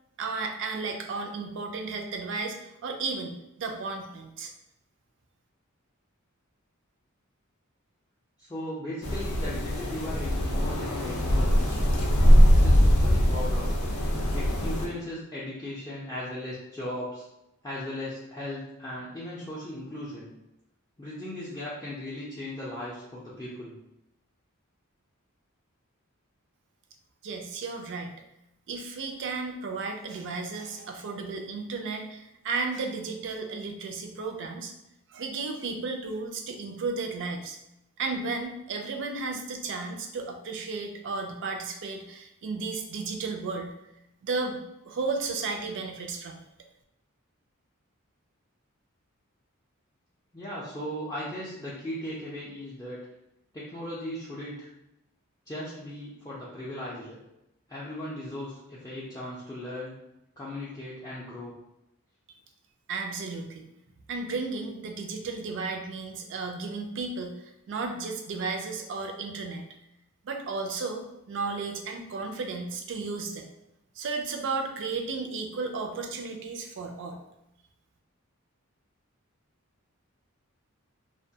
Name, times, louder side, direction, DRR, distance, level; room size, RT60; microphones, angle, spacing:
voice 1, 0.2-2.6 2.8-4.5 27.2-28.1 28.7-34.7 35.1-37.6 38.0-43.7 44.2-44.6 44.8-46.4 62.9-63.7 64.1-67.4 67.7-69.7 70.2-73.5 74.0-77.2, right 4 dB, 60° right, 4 dB, 0.4 m, -33 dB
voice 2, 8.4-12.0 12.5-13.7 14.3-17.3 17.6-20.3 21.0-23.7 50.3-53.0 53.5-54.7 55.5-57.2 57.7-60.0 60.4-61.5, left 1 dB, 15° left, -9 dB, 0.4 m, -37 dB
sound 1, 9.0-14.9, equal, 90° left, 0.5 m, -21 dB
2.2 x 2.1 x 2.7 m, 0.86 s
head